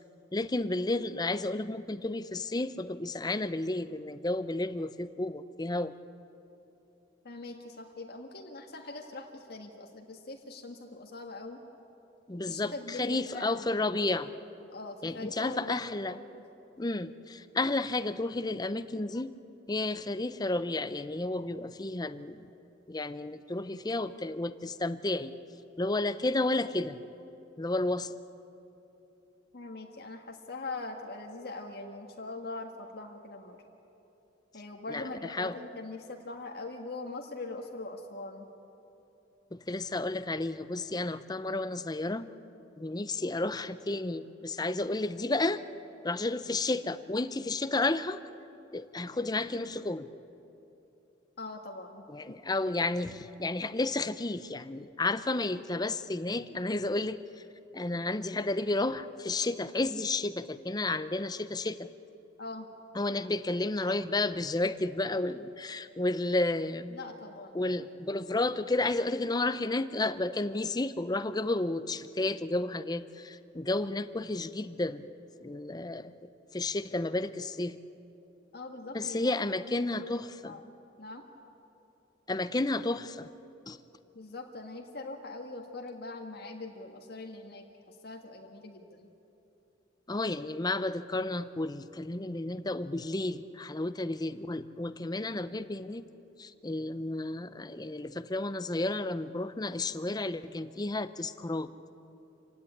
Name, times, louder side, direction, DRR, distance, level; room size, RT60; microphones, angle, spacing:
voice 1, 0.3-5.9 12.3-14.3 15.0-16.2 16.8-19.4 19.7-22.5 22.9-25.3 25.8-27.0 27.6-28.2 34.9-35.6 39.5-42.3 42.8-45.6 46.0-48.2 48.7-50.1 52.1-57.2 57.7-61.9 62.9-67.0 67.5-75.0 75.4-76.2 76.5-77.8 78.9-80.5 82.3-83.3 83.7-83.8 90.1-96.1 96.4-101.7, left 2 dB, 20° left, 12 dB, 0.6 m, -32 dB
voice 2, 7.2-11.6 12.3-13.7 14.7-16.4 29.5-33.6 34.5-38.5 51.4-52.3 62.4-62.7 66.9-67.6 78.5-81.3 84.1-89.1, left 2 dB, 55° left, 2 dB, 1.6 m, -42 dB
27.0 x 16.5 x 10.0 m, 2.9 s
head